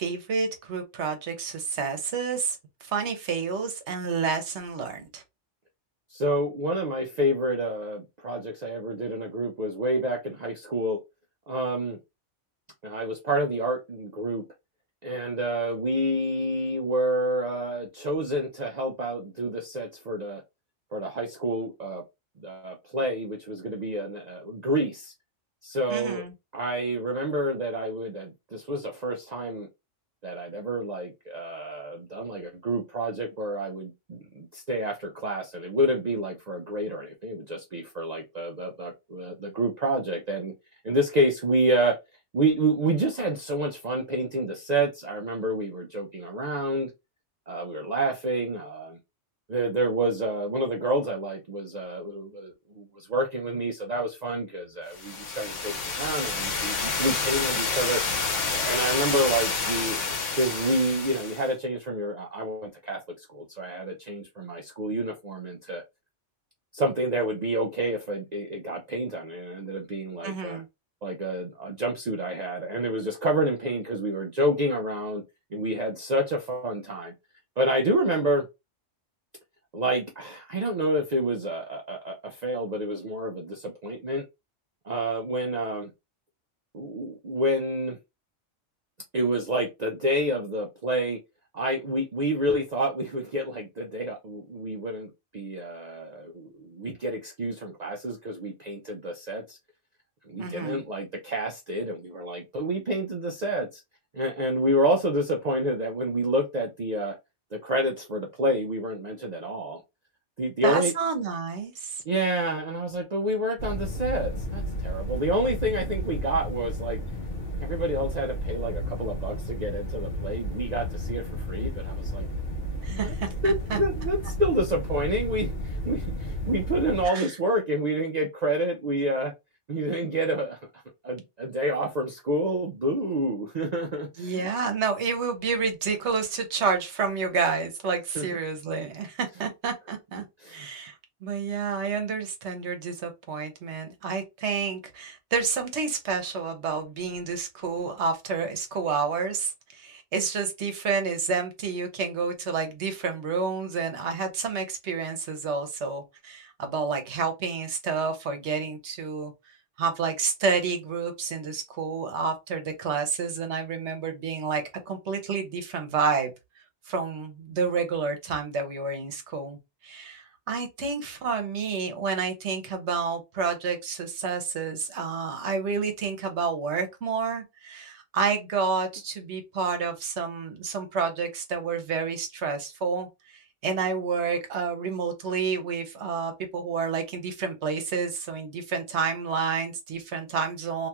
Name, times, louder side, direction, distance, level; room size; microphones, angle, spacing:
voice 1, 0.0-5.2 25.9-26.3 70.2-70.7 100.4-100.8 110.6-112.0 122.8-123.8 127.1-127.3 134.2-159.3 159.8-166.3 166.9-169.6 169.8-183.1 183.3-190.9, right 5 dB, 75° right, 1.1 m, -29 dB
voice 2, 6.1-11.0 11.5-12.0 12.8-14.4 15.0-20.4 20.9-22.0 22.4-25.1 25.6-26.2 26.5-29.7 30.2-40.5 40.8-42.0 42.3-46.9 47.5-49.0 49.5-58.0 58.4-60.0 60.4-65.8 66.7-70.6 71.0-75.2 75.5-77.1 77.6-78.5 79.7-84.2 84.8-85.9 86.7-88.0 89.1-91.2 91.5-99.6 100.3-103.8 104.1-107.2 107.5-109.8 110.4-110.9 112.1-117.0 117.6-122.3 122.9-123.1 123.4-129.3 129.7-130.6 131.0-134.4 138.1-138.3 140.4-140.7, right 1 dB, 50° right, 0.5 m, -28 dB
sound 1, 54.9-61.5, left 4 dB, 85° left, 1.1 m, -29 dB
sound 2, 113.6-127.1, equal, 60° left, 0.9 m, -32 dB
2.8 x 2.3 x 2.8 m
omnidirectional pair, 1.2 m